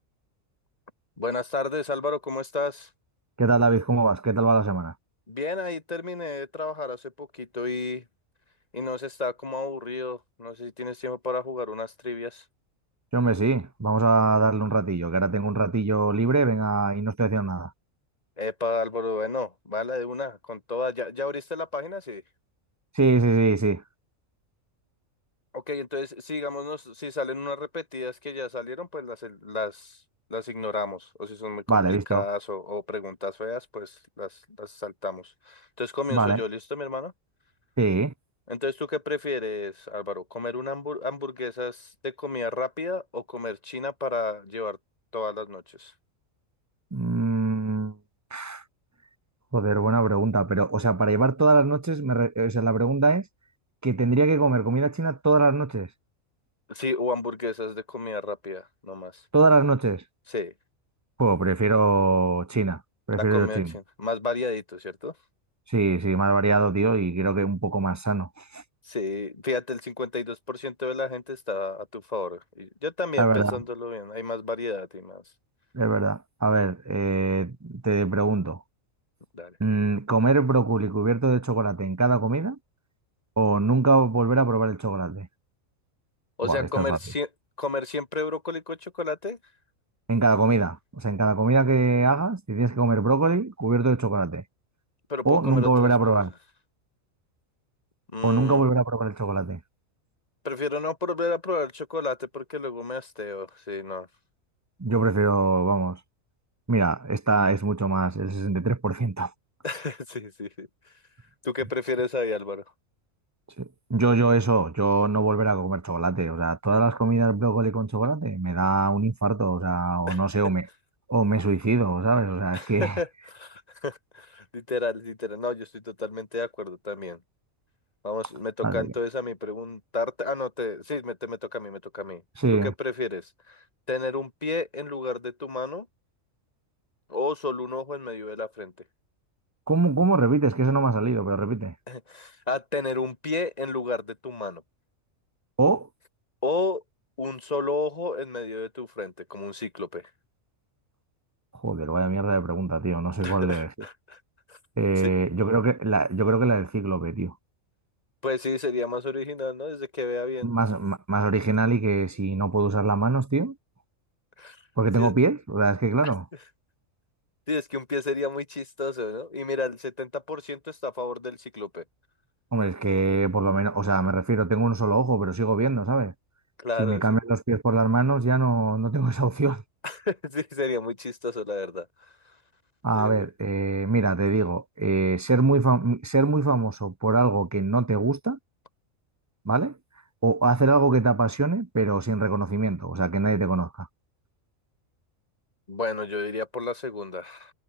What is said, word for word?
Buenas tardes, Álvaro, ¿cómo estás? ¿Qué tal, David? ¿Cómo vas? ¿Qué tal va la semana? Bien, ahí terminé de trabajar hace poquito y, y no sé, está como aburrido. No sé si tienes tiempo para jugar unas trivias. Yo, hombre, sí. Vamos a darle un ratillo, que ahora tengo un ratillo libre, venga, y no estoy haciendo nada. Epa, Álvaro, bueno, vale, de una, con todas. ¿Ya, ya abriste la página? Sí. Sí, sí, sí, sí. Ok, entonces, sigamos, si salen unas repetidas que ya salieron, pues las, las, las ignoramos. O si son muy Vale, listo. complicadas o, o preguntas feas, pues las, las saltamos. Entonces comienzo Vale. yo, ¿listo, mi hermano? Sí. Entonces, ¿tú qué prefieres, Álvaro? ¿Comer una hambur- hamburguesas de comida rápida o comer china para llevar todas las noches? Mm, joder, buena pregunta. Pero, o sea, para llevar todas las noches, me re- o sea, la pregunta es que tendría que comer comida china todas las noches. Sí, o hamburguesas de comida rápida, no más. Todas las noches. Sí, Pues prefiero China. la Prefiero comida chino. china. Más variadito, ¿cierto? Sí, sí, más variado, tío, y creo que un poco más sano. Sí, fíjate, el cincuenta y dos por ciento de la gente está a tu favor. Y yo también, Es verdad, pensándolo bien, hay más variedad y más. es verdad. A ver, eh, te pregunto. Dale. Mm, ¿comer brócoli cubierto de chocolate en cada comida o nunca volver a probar el chocolate? O Buah, sea, esta es comer, fácil. sie- comer siempre brócoli con chocolate. En cada comida. O sea, en cada comida que hagas, te tienes que comer brócoli cubierto de chocolate. Pero puedo O comer nunca volver otras a cosas. probar. O nunca Mm, volver a probar el chocolate. Prefiero no volver a probar el chocolate porque luego me hasteo. Sí, no. Yo prefiero, vamos. Mira, esta es mucho más, el sesenta y tres por ciento. Sí, sí, sí. ¿Tú qué prefieres ahí, Álvaro? Sí. Yo, yo eso, yo no volver a comer chocolate. O sea, todas las comidas brócoli con chocolate me da un infarto. O sea, o no sé, o me, o me suicido, ¿sabes? O sea, es que Literal, literal. No, yo estoy totalmente de acuerdo también. Vamos, me toca Así que, entonces a mí preguntarte. Ah, no, te, sí, me, te, me toca a mí, me toca a mí. sí, ¿Tú qué prefieres? ¿Tener un pie en lugar de tu mano o solo un ojo en medio de la frente? ¿cómo, cómo repites? Que eso no me ha salido, pero repite. A tener un pie en lugar de tu mano O, o un solo ojo en medio de tu frente, como un cíclope. joder, vaya mierda de pregunta, tío. No sé cuál de decir. Sí, Eh, yo creo que la, yo creo que la del cíclope, tío. pues sí, sería más original, ¿no? Desde que vea bien. Más, ma- más original y que si no puedo usar las manos, tío, porque tengo Sí, pies. O sea, es que claro. sí, es que un pie sería muy chistoso, ¿no? Y mira, el setenta por ciento está a favor del cíclope. Hombre, es que por lo menos, o sea, me refiero, tengo un solo ojo, pero sigo viendo, ¿sabes? Si me Claro, sí. cambian los pies por las manos, ya no, no tengo esa opción. Sí, sería muy chistoso, la verdad. A Sería muy... ver, eh, mira, te digo, eh, ser muy fam- ser muy famoso por algo que no te gusta, ¿vale? O hacer algo que te apasione, pero sin reconocimiento, o sea, que nadie te conozca. Bueno, yo diría por la segunda.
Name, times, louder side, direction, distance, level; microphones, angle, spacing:
voice 1, 1.2-2.9 5.3-8.0 8.7-12.4 18.4-22.2 25.5-30.0 30.3-31.6 31.9-37.1 38.5-44.8 45.1-45.9 56.7-59.2 60.3-60.5 63.2-65.1 68.9-75.2 79.3-79.5 86.4-87.3 87.6-89.4 95.1-96.2 98.1-98.6 100.4-104.1 109.6-110.7 111.4-112.6 120.1-120.2 122.5-127.2 128.0-132.2 132.5-135.9 137.1-138.7 141.9-144.6 146.4-146.8 147.2-150.1 153.2-154.2 154.5-154.6 155.0-155.1 158.2-160.5 164.4-164.6 165.0-165.1 167.5-171.8 176.6-177.2 179.8-181.9 182.9-183.3 195.7-197.5, left 3 dB, 30° left, 1.7 m, -31 dB
voice 2, 3.4-4.9 13.1-17.7 22.9-23.8 31.7-32.2 36.1-36.4 37.8-38.1 46.9-47.9 48.3-48.6 49.5-53.2 53.8-55.9 59.3-60.0 61.2-62.8 63.1-63.7 65.7-68.6 73.2-73.6 75.7-78.6 79.6-82.6 83.4-85.3 86.4-87.0 90.1-94.4 95.2-96.3 98.2-99.6 104.8-106.0 106.7-109.3 113.6-120.7 121.1-123.0 128.6-128.9 132.4-132.7 139.7-141.7 145.6-145.9 151.6-153.7 154.8-157.3 160.4-163.5 164.8-166.2 172.5-176.1 176.8-179.6 182.8-188.4 189.5-189.7 190.2-193.9, right 3 dB, 20° right, 0.5 m, -23 dB
omnidirectional pair, 1.4 m